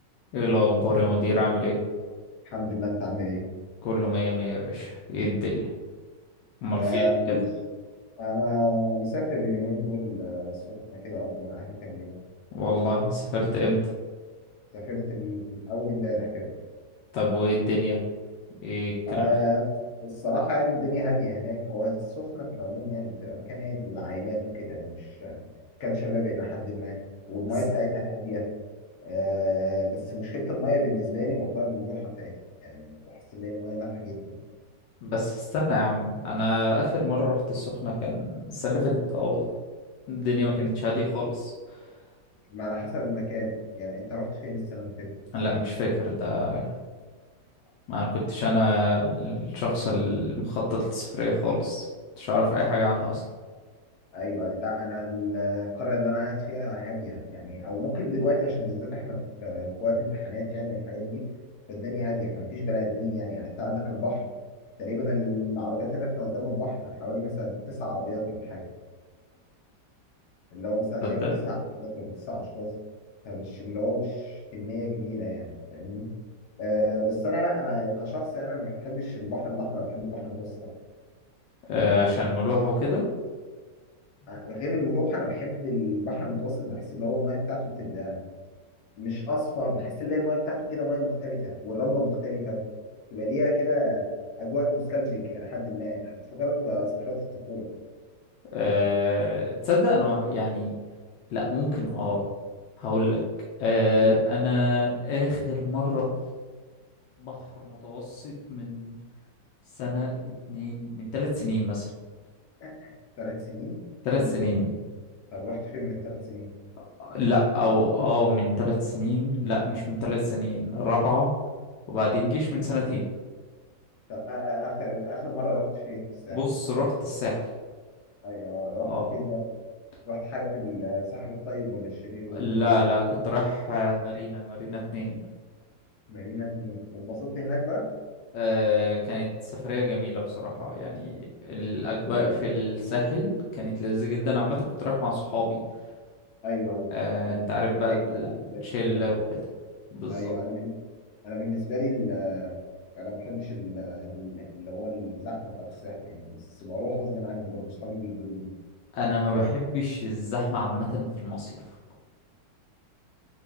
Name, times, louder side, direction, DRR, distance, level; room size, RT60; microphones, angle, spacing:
voice 1, 0.3-1.8 3.8-5.7 6.6-7.0 7.3-7.4 12.5-13.9 17.1-18.0 18.6-19.2 35.0-39.4 40.1-41.8 45.3-46.7 47.9-51.8 52.2-53.2 71.0-71.3 81.7-83.0 98.5-100.7 101.3-102.2 102.8-103.2 103.6-106.2 107.2-108.9 109.8-111.9 114.0-114.7 116.8-121.3 121.9-123.0 126.3-127.4 128.8-129.1 132.3-135.2 138.3-141.2 141.4-145.6 146.9-149.4 149.9-150.3 158.9-161.6, left 2 dB, 80° left, -4 dB, 1.3 m, -26 dB
voice 2, 2.4-3.4 6.8-7.4 8.2-12.2 14.7-16.5 19.1-19.6 20.0-25.4 25.8-27.0 27.3-28.5 29.0-32.3 32.6-34.4 40.4-40.6 42.5-45.1 54.1-61.3 61.7-64.2 64.8-68.7 70.5-72.7 73.2-76.1 76.6-80.7 84.2-88.2 89.0-92.6 93.1-94.1 94.4-97.7 104.0-104.1 112.6-112.9 113.2-114.4 115.3-116.5 124.1-126.4 128.2-129.4 130.0-132.8 136.1-137.9 146.4-146.9 147.2-147.4 147.8-149.0 150.1-150.8 151.2-152.6 152.9-158.5 159.3-159.5, left 1 dB, 65° left, -3 dB, 1.4 m, -30 dB
3.7 x 2.5 x 3.4 m, 1.5 s
omnidirectional pair, 1.9 m